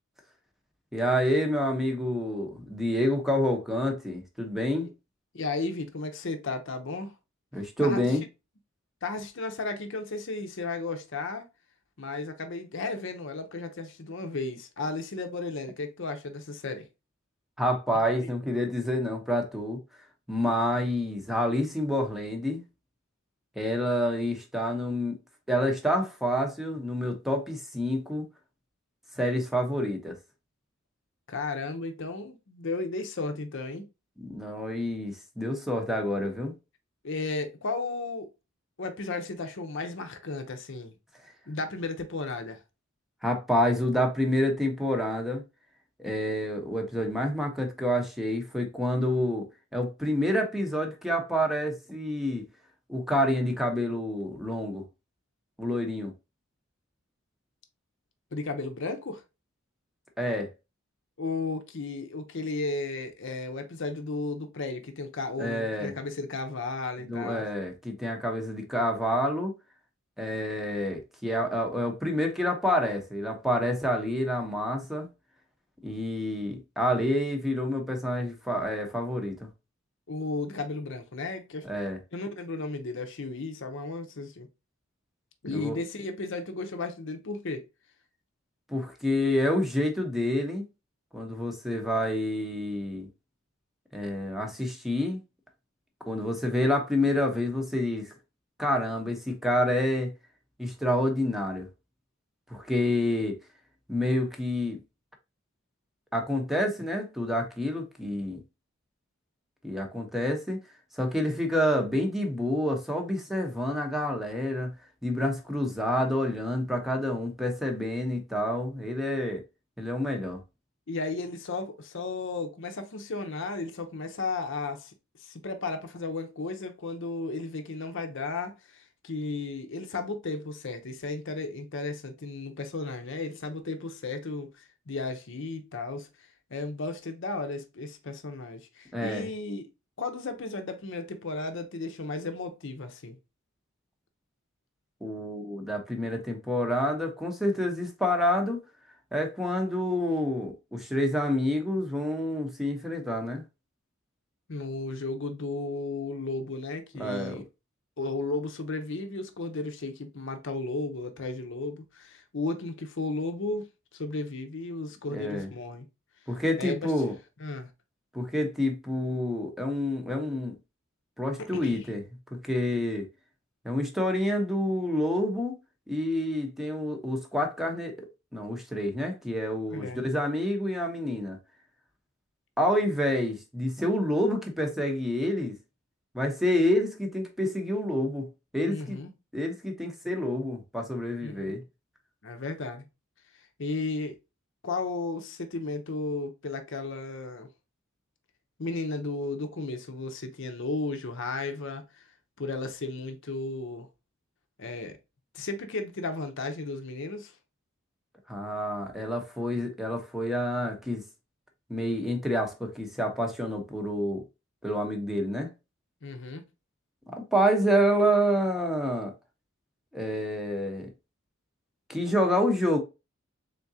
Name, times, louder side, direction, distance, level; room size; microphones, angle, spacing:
voice 1, 0.9-4.9 7.5-8.2 17.6-19.8 20.3-22.6 23.6-25.1 25.5-28.2 29.2-30.2 34.2-36.5 43.2-45.4 46.0-49.5 49.7-52.5 52.9-54.8 55.6-56.1 60.2-60.5 65.4-65.9 67.0-69.5 70.2-75.1 75.8-79.5 81.6-82.0 85.5-85.8 88.7-90.6 91.1-93.1 93.9-95.2 96.1-98.1 98.6-100.1 100.6-101.7 102.5-103.4 103.9-104.8 106.1-108.4 109.6-110.6 110.9-114.7 115.0-119.4 119.8-120.4 138.9-139.3 145.0-148.6 149.1-153.4 156.9-157.4 165.1-165.5 166.3-167.1 168.1-170.6 171.2-172.0 172.3-173.1 173.6-175.6 175.9-181.4 182.6-185.5 186.1-188.3 188.5-189.0 189.3-191.6 208.3-211.0 211.7-214.2 214.6-215.5 217.1-219.1 219.9-220.9 221.9-222.8, left 1 dB, ahead, 0.8 m, -28 dB
voice 2, 5.3-7.1 7.8-8.1 9.0-11.5 12.0-16.9 18.2-18.3 31.3-33.9 37.0-38.3 38.8-41.0 41.5-42.6 58.3-59.2 61.2-67.4 80.1-81.7 82.1-84.5 85.4-87.7 120.9-124.9 125.2-136.1 136.5-139.7 140.0-143.2 154.5-157.4 158.0-165.9 166.6-166.9 167.4-167.7 171.4-171.8 179.7-180.0 188.7-189.1 191.2-191.6 192.2-192.9 193.6-194.2 194.6-197.5 198.6-202.0 202.4-203.9 204.6-205.0 205.3-207.3 216.0-216.4, left 3 dB, 65° left, 0.7 m, -34 dB
3.8 x 3.6 x 2.7 m
head